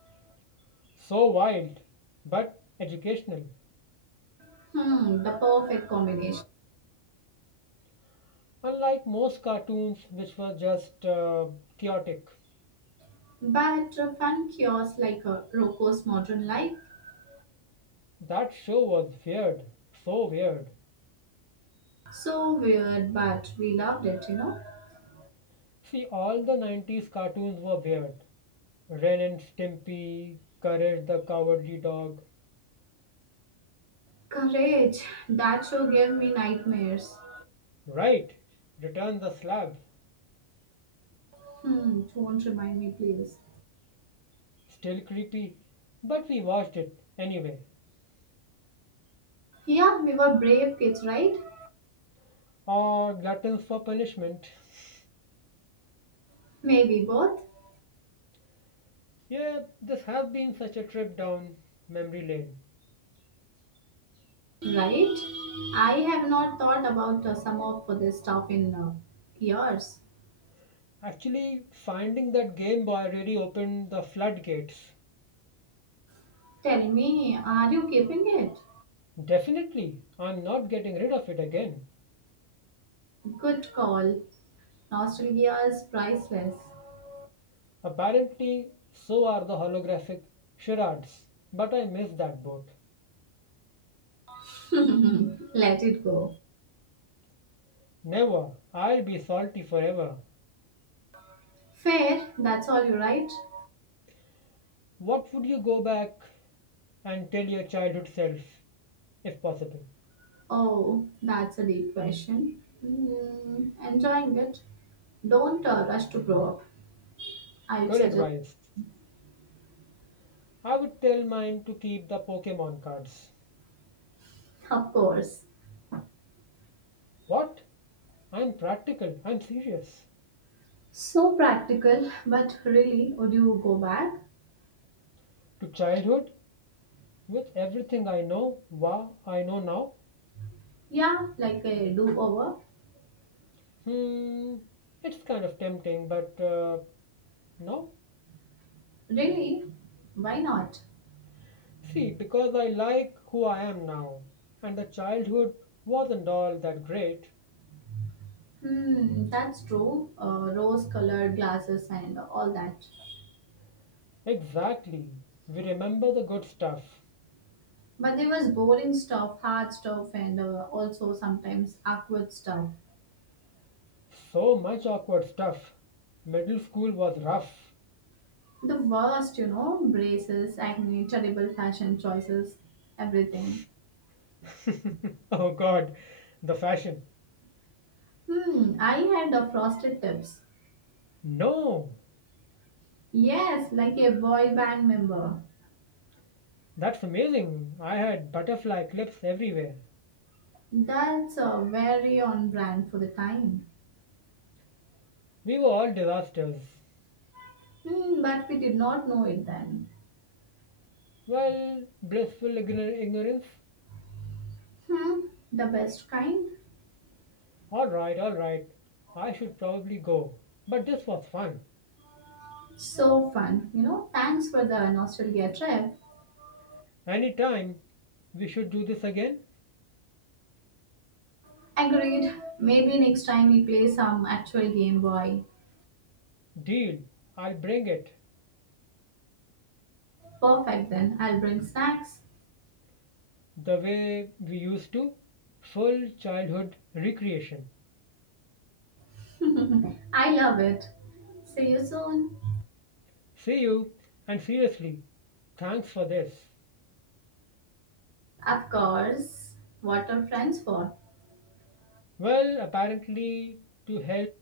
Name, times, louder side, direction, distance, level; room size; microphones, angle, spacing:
voice 1, 1.0-1.8 2.2-3.5 8.6-12.2 18.3-19.7 19.9-20.7 25.8-28.2 28.9-30.4 30.6-32.2 37.9-38.3 38.8-39.8 44.8-45.5 46.0-46.9 47.2-47.6 52.7-55.0 59.3-61.5 61.9-62.6 71.0-74.9 79.2-81.8 87.8-90.2 90.6-91.2 91.5-92.7 98.0-100.2 105.0-106.3 107.0-108.6 109.2-109.9 117.9-118.5 120.6-123.3 127.3-127.6 128.3-130.0 135.6-136.3 137.3-139.9 143.9-144.6 145.0-146.9 147.6-147.9 151.8-154.3 154.6-155.6 155.9-157.3 164.3-165.2 165.5-167.0 174.1-175.7 176.3-177.7 183.3-183.6 184.4-187.0 191.2-191.9 196.8-199.8 205.4-206.7 211.3-213.5 217.7-218.7 219.1-220.3 220.7-221.6 227.1-227.8 228.3-229.4 236.6-237.0 237.4-238.1 243.6-245.1 245.6-247.6 253.4-253.9 254.3-255.0 255.6-256.4 262.2-264.3, left 3 dB, 45° left, 0.4 m, -29 dB
voice 2, 4.7-6.4 13.4-16.8 17.3-17.4 22.1-24.8 34.3-37.4 41.4-43.3 49.7-51.7 56.6-57.5 64.6-69.0 69.4-69.9 76.6-78.6 83.2-84.2 84.9-87.3 94.3-96.4 101.8-103.6 110.5-114.6 115.2-116.6 117.2-118.2 118.8-118.9 124.6-125.3 125.9-126.0 130.9-134.2 140.9-142.6 149.1-149.7 150.2-150.8 151.9-152.1 157.9-158.1 158.6-163.2 168.0-172.7 178.6-182.5 183.0-183.6 188.3-190.3 193.1-195.4 200.7-203.7 207.3-207.5 207.8-209.9 214.9-216.5 222.3-226.8 231.8-235.4 240.4-242.1 249.4-250.9 251.2-252.6 258.4-259.3 259.8-260.9, right 4 dB, 65° right, 1.0 m, -26 dB
3.3 x 2.2 x 3.1 m
omnidirectional pair, 1.3 m